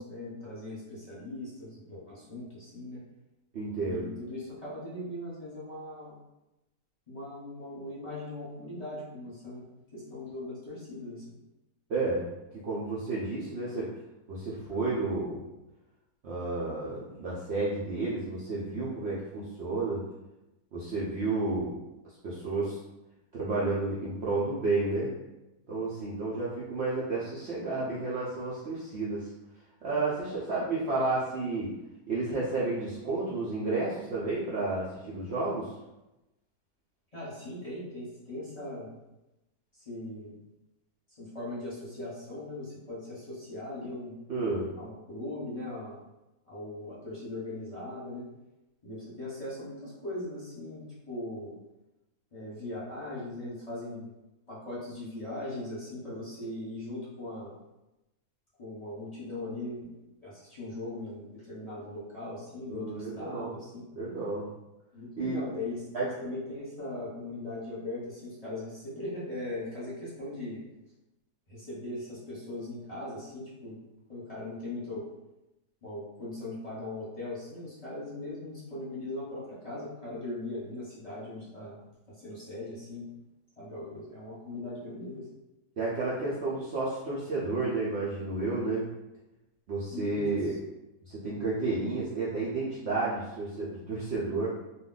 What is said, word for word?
né, trazer especialistas no assunto, assim, né? Entendo. E tudo isso acaba denegrindo, às vezes, uma, uma, uma, uma imagem de uma comunidade, como essa questão do, das torcidas, assim. É, que como você disse, né, você, você foi no, ah, na sede deles, você viu como é que funciona, você viu as pessoas trabalhando em prol do bem, né? Então, assim, então já fico mais até sossegado em relação às torcidas. Ah, você já sabe me falar se eles recebem desconto nos ingressos também para assistir os jogos? Cara, sim, tem, tem, tem essa, esse- essa forma de associação, né? Você pode se associar ali a um, Hum, a um clube, né? A, ao, a torcida organizada, né? E aí você tem acesso a muitas coisas, assim, tipo, é, viagens, né? Eles fazem pacotes de viagens, assim, para você ir junto com a, com a multidão ali, assistir um jogo em determinado local, assim, em outro hum, estado, legal, assim. legal. Muito legal. E, Daí eles eles é, também têm essa comunidade aberta, assim, os caras eles sempre é, fazem questão de receber essas pessoas em casa, assim, tipo, quando o cara não tem muito uma condição de pagar um hotel, assim, os caras mesmo disponibilizam a própria casa pro cara dormir ali na cidade onde tá, tá sendo sede, assim, sabe? É uma comunidade bem unida, assim. é aquela questão do sócio-torcedor, né? Imagino eu, né? Isso. Você, você tem carteirinha, você tem até identidade de torce- de torcedor.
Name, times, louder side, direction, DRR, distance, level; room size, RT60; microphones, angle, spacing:
voice 1, 0.0-3.0 3.7-6.2 7.1-9.7 9.9-11.2 37.1-38.9 39.7-40.3 41.2-44.1 44.8-46.0 46.4-48.3 48.8-51.5 52.3-54.1 54.5-57.5 58.6-59.9 60.2-63.8 64.9-70.6 71.5-73.8 74.1-75.0 75.8-81.8 82.1-83.1 83.6-85.3 89.9-90.6, left 1 dB, 25° left, -9 dB, 0.9 m, -39 dB
voice 2, 3.5-4.1 11.9-12.2 12.6-13.9 14.3-15.4 16.2-20.0 20.7-21.7 22.2-22.8 23.3-25.1 25.7-29.3 29.8-31.7 32.1-35.7 44.3-44.7 62.7-63.5 64.0-64.5 65.2-65.4 65.9-66.0 85.8-88.9 89.7-90.6 91.1-94.5, right 3 dB, 65° right, -7 dB, 0.6 m, -31 dB
2.6 x 2.1 x 3.8 m, 0.96 s
omnidirectional pair, 1.7 m